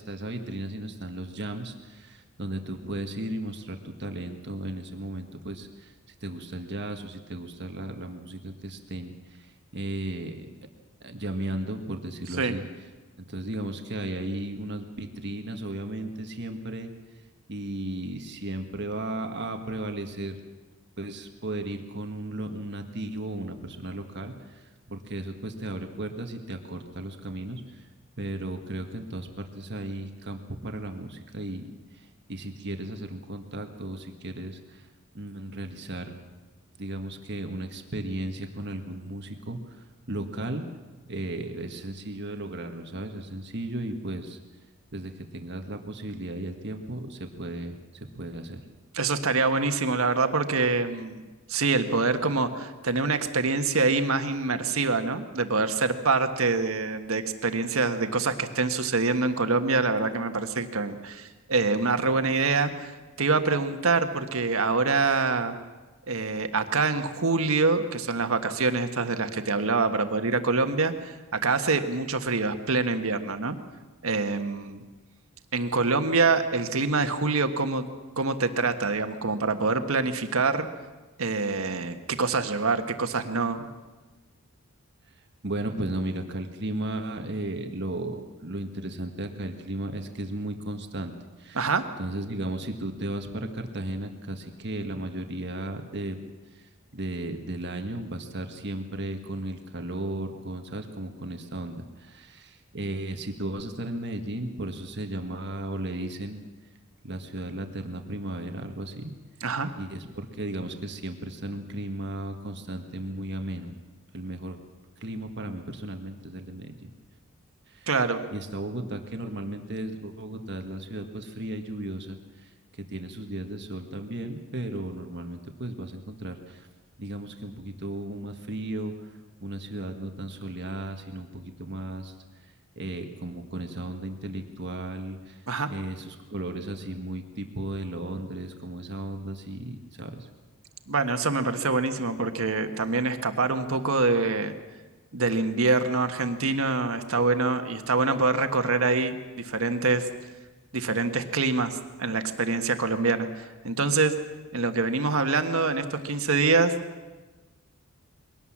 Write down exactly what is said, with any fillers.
Está esa vitrina, sino están los jams, donde tú puedes ir y mostrar tu talento en ese momento, pues si te gusta el jazz o si te gusta la, la música que estén eh, llameando, por decirlo sí. así. Entonces digamos que hay ahí unas vitrinas, obviamente siempre, y siempre va a prevalecer pues poder ir con un, un nativo o una persona local, porque eso pues te abre puertas y te acorta los caminos, pero creo que en todas partes hay campo para la música y, y si quieres hacer un contacto o si quieres mm, realizar digamos que una experiencia con algún músico local, eh, es sencillo de lograrlo, ¿sabes? Es sencillo y pues desde que tengas la posibilidad y el tiempo se puede, se puede hacer. Eso estaría buenísimo, la verdad, porque sí, el poder como tener una experiencia ahí más inmersiva, ¿no? De poder ser parte de, de experiencias, de cosas que estén sucediendo en Colombia, la verdad que me parece que eh, una re buena idea. Te iba a preguntar, porque ahora eh, acá en julio, que son las vacaciones estas de las que te hablaba para poder ir a Colombia, acá hace mucho frío, es pleno invierno, ¿no? Eh, en Colombia, el clima de julio, ¿cómo, cómo te trata, digamos, como para poder planificar eh, qué cosas llevar, qué cosas no? Bueno, pues no, mira, acá el clima, eh, lo, lo interesante de acá el clima es que es muy constante. Ajá. Entonces, digamos, si tú te vas para Cartagena, casi que la mayoría de, de, del año va a estar siempre con el calor, con, ¿sabes? Como con esta onda. Eh, si tú vas a estar en Medellín, por eso se llama o le dicen la ciudad de la eterna primavera, algo así. Ajá. Y es porque digamos que siempre está en un clima constante muy ameno. El mejor clima para mí personalmente es el de Medellín. Claro. Y está Bogotá, que normalmente es Bogotá es la ciudad pues fría y lluviosa, que tiene sus días de sol también, pero normalmente pues vas a encontrar digamos que un poquito más frío, una ciudad no tan soleada, sino un poquito más Eh, como con esa onda intelectual, eh, esos colores así muy tipo de Londres, como esa onda así, ¿sabes? Bueno, eso me parece buenísimo porque también escapar un poco de, del invierno argentino está bueno, y está bueno poder recorrer ahí diferentes, diferentes climas en la experiencia colombiana. Entonces, en lo que venimos hablando en estos quince días,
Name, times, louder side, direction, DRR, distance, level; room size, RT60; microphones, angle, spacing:
voice 1, 0.0-5.9 6.2-10.5 11.0-12.6 13.2-16.9 17.5-20.4 21.0-24.6 24.9-27.8 28.2-31.7 32.3-34.8 35.1-36.1 36.8-39.8 40.1-40.7 41.1-44.4 44.9-48.6 85.4-91.1 91.4-91.7 92.0-96.2 96.9-106.4 107.0-109.1 109.8-113.7 114.1-114.6 115.0-116.9 117.7-117.9 118.3-122.5 122.9-126.7 127.0-129.1 129.4-132.1 132.8-135.4 135.7-140.3, right 1 dB, 55° right, 5 dB, 1.7 m, -35 dB
voice 2, 48.9-62.9 63.2-65.6 66.1-73.6 74.0-74.8 75.5-77.8 78.2-80.7 81.2-83.7 91.5-91.8 109.4-109.7 117.9-118.3 135.5-135.7 140.9-144.5 145.1-150.0 150.7-154.1 154.5-156.7, right 3 dB, 85° right, 8 dB, 1.5 m, -25 dB
22.0 x 18.0 x 7.4 m, 1.2 s
head